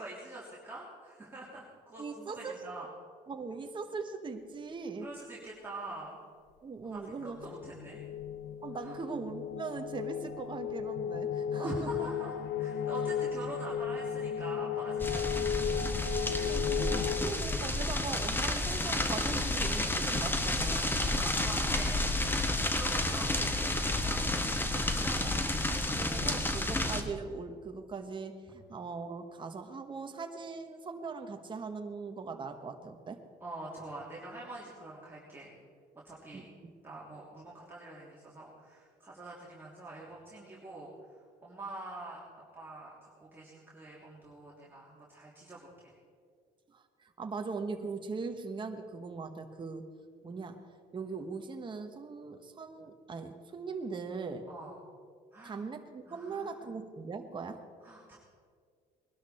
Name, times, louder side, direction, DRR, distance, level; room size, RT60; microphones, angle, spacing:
voice 1, 0.0-2.9 5.0-6.2 6.8-8.0 8.8-8.9 11.5-15.5 20.6-20.7 21.1-22.0 22.3-25.5 33.4-35.5 36.0-36.5 36.8-42.2 42.5-45.9 54.5-54.8 55.3-55.6 56.1-56.6 57.8-58.2, right 2 dB, 15° right, -7 dB, 3.0 m, -46 dB
voice 2, 2.0-2.8 3.3-5.1 6.6-7.4 8.6-11.9 16.3-20.9 25.2-25.3 25.9-33.2 36.3-36.5 46.7-49.9 50.2-54.5 55.4-57.6, right 4 dB, 30° right, 5 dB, 1.2 m, -40 dB
sound 1, 7.2-17.2, left 8 dB, 85° left, 1.0 m, -35 dB
sound 2, 15.0-27.0, left 2 dB, 10° left, 1.2 m, -31 dB
20.5 x 12.0 x 4.4 m, 2.1 s
cardioid pair, 110°, 17 cm